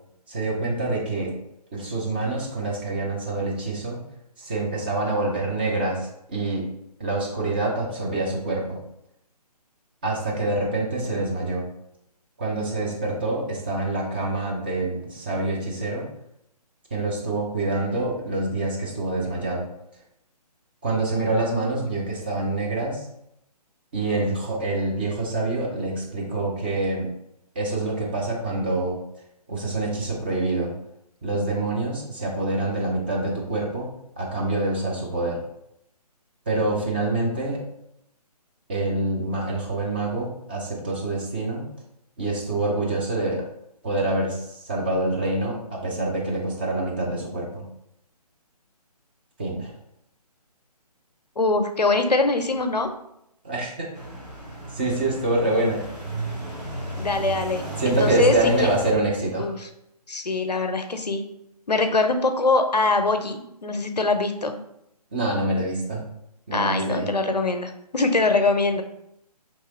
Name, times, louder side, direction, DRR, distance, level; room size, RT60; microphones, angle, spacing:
voice 1, 0.3-1.3 1.7-4.0 4.4-6.6 7.0-8.8 10.0-11.7 12.4-16.1 16.9-19.7 20.8-23.1 23.9-27.1 27.6-29.0 29.5-30.7 31.2-33.9 34.2-35.4 36.5-37.6 38.7-41.7 42.2-43.4 43.8-47.6 49.4-49.8 53.4-53.9 54.7-55.8 57.8-59.5 65.1-66.0 66.5-67.1, right 2 dB, 15° right, -3 dB, 0.4 m, -26 dB
voice 2, 51.4-52.9 57.0-58.3 58.6-58.7 59.4-59.7 60.1-61.2 61.7-64.5 66.5-68.8, left 3 dB, 90° left, 7 dB, 0.5 m, -23 dB
sound 1, 53.9-58.9, right 3 dB, 80° right, 1.3 m, -31 dB
3.0 x 2.8 x 3.6 m, 0.79 s
figure-of-eight pair, 145°, 21 cm